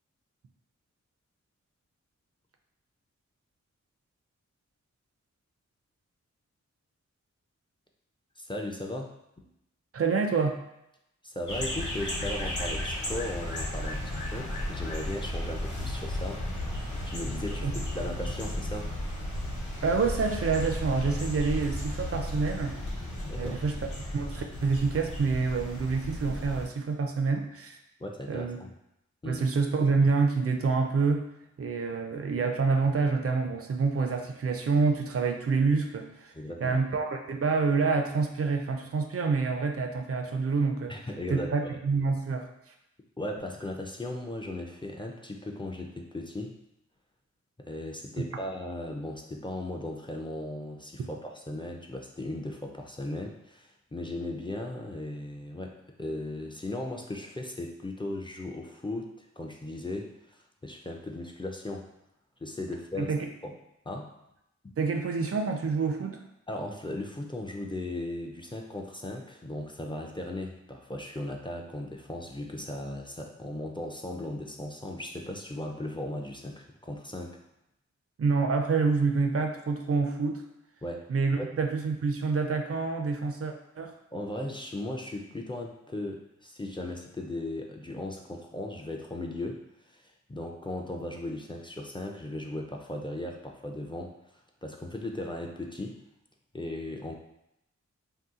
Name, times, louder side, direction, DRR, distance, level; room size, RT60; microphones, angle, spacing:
voice 1, 8.4-9.5 11.2-16.4 17.0-18.9 23.2-23.6 28.0-28.7 29.2-29.4 36.3-36.8 40.9-41.7 43.2-46.6 47.6-61.9 62.4-63.1 63.4-63.5 63.9-64.1 64.6-64.7 66.5-77.4 80.8-81.0 81.4-81.5 84.1-94.1 94.6-96.0 96.5-97.1, left 1 dB, 15° left, 0 dB, 0.4 m, -37 dB
voice 2, 9.9-10.6 17.6-17.8 19.8-22.8 23.4-23.8 24.1-27.8 28.3-28.6 29.3-31.3 31.6-36.4 36.6-40.9 41.3-42.7 62.9-63.3 64.8-66.2 78.2-80.4 81.1-83.9, right 4 dB, 55° right, 4 dB, 0.4 m, -27 dB
sound 1, 11.5-26.7, left 1 dB, 85° left, 1.0 m, -34 dB
2.7 x 2.2 x 3.6 m, 0.83 s
wide cardioid pair, 60°, 29 cm